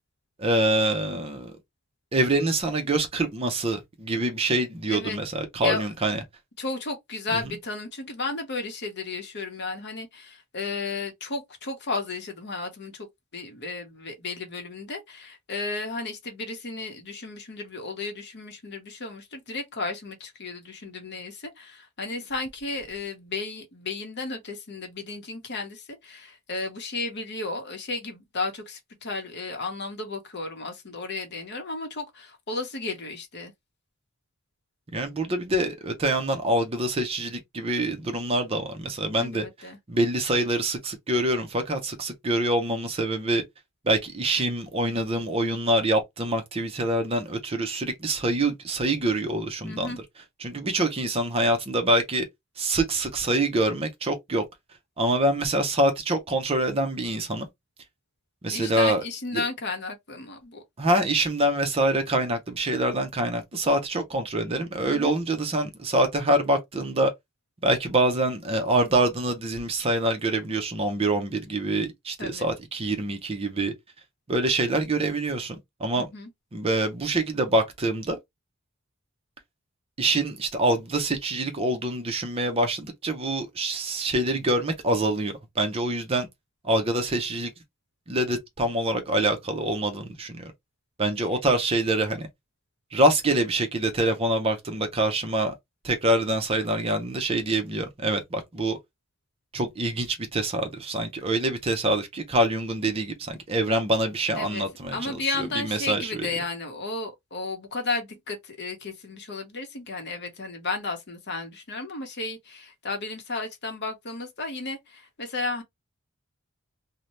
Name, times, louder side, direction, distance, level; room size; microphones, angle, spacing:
voice 1, 0.4-1.5 2.1-6.2 7.3-7.4 34.9-39.5 39.9-43.4 43.8-50.0 50.4-52.2 52.6-54.4 55.0-57.5 58.4-59.0 59.3-59.4 60.8-67.1 67.6-73.7 74.3-76.1 76.5-78.2 80.0-86.3 86.6-87.5 88.1-90.5 91.0-92.3 92.9-95.5 95.8-98.8 99.5-105.2 105.6-106.3, right 1 dB, 25° right, 0.5 m, -25 dB
voice 2, 4.9-5.2 5.6-5.9 6.6-13.1 13.3-33.5 39.2-39.8 49.6-50.0 58.5-60.9 64.9-65.1 72.2-72.5 75.9-76.3 91.3-91.4 104.4-104.7 104.9-115.6, left 3 dB, 50° left, 0.8 m, -33 dB
2.7 x 2.1 x 2.9 m
head